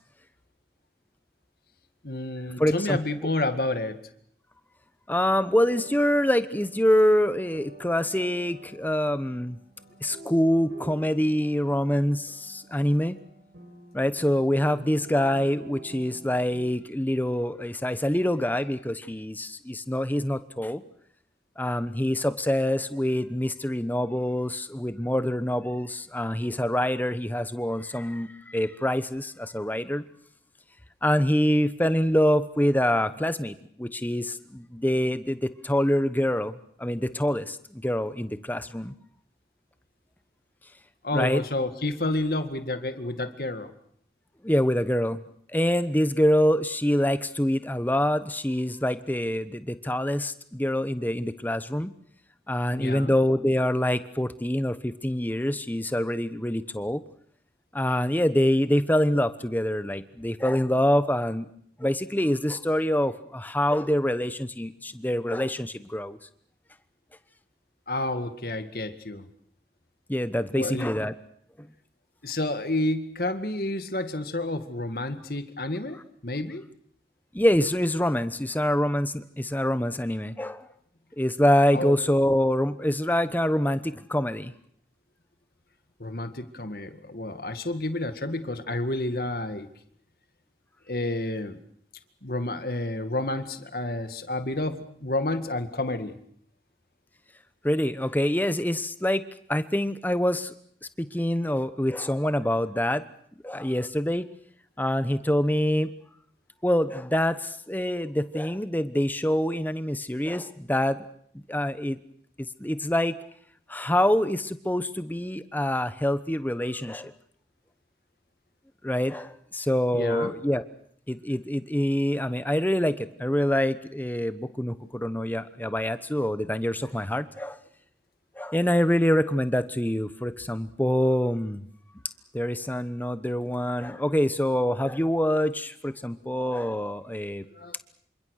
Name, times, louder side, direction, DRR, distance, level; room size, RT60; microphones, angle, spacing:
voice 1, 2.0-4.0 41.0-43.7 52.8-53.1 67.9-69.3 70.6-70.9 72.2-76.6 81.7-82.0 86.0-89.7 90.9-91.6 92.2-96.1 119.9-120.3 137.5-137.8, left 2 dB, 55° left, 9 dB, 2.0 m, -30 dB
voice 2, 2.6-3.0 5.1-9.6 10.0-13.2 13.9-20.8 21.6-30.0 31.0-36.5 36.8-38.9 41.1-41.4 44.4-45.2 45.5-51.9 52.5-57.0 57.7-61.5 61.8-66.2 70.1-71.1 77.3-80.7 81.2-84.5 97.6-99.2 99.5-100.5 101.0-103.0 103.4-104.3 104.8-105.9 106.6-111.0 111.5-112.0 112.4-113.1 113.7-117.1 118.8-120.6 121.1-127.6 128.4-131.7 132.3-137.4, equal, 10° left, 12 dB, 1.0 m, -25 dB
sound 1, 5.6-16.7, right 2 dB, 90° right, 6.5 m, -49 dB
27.5 x 25.5 x 6.5 m, 0.64 s
head